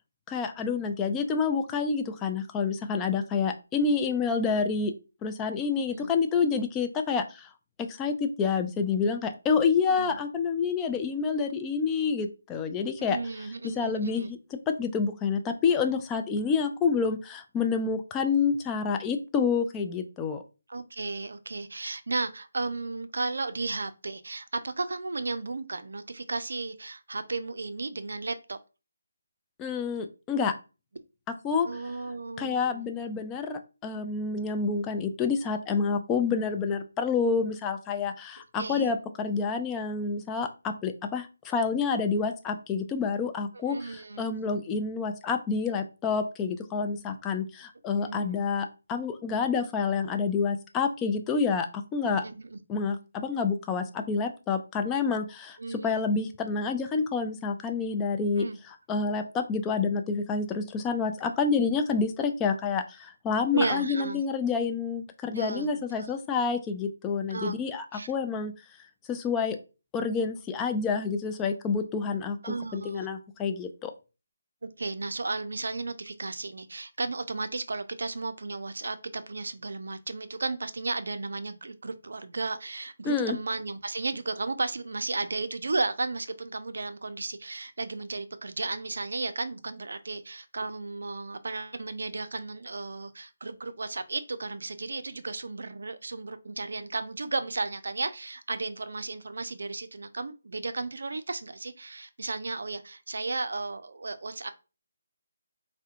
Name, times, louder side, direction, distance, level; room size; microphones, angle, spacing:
voice 1, 0.3-4.9 5.2-7.5 7.8-13.2 13.6-14.4 14.7-20.4 29.6-30.5 31.4-31.7 32.4-52.2 52.7-58.4 58.9-68.5 69.1-69.6 69.9-73.9 83.0-83.4, left 5 dB, 15° left, 0.3 m, -28 dB
voice 2, 9.9-10.2 13.0-14.3 20.7-28.6 31.6-32.9 38.6-38.9 43.5-44.3 48.0-48.4 52.0-52.6 55.6-56.3 58.4-58.6 63.5-64.2 65.3-66.1 67.3-67.5 67.9-68.1 72.4-73.1 74.8-104.5, right 3 dB, 70° right, 0.4 m, -34 dB
3.4 x 2.1 x 2.8 m
figure-of-eight pair, 160°, 0 cm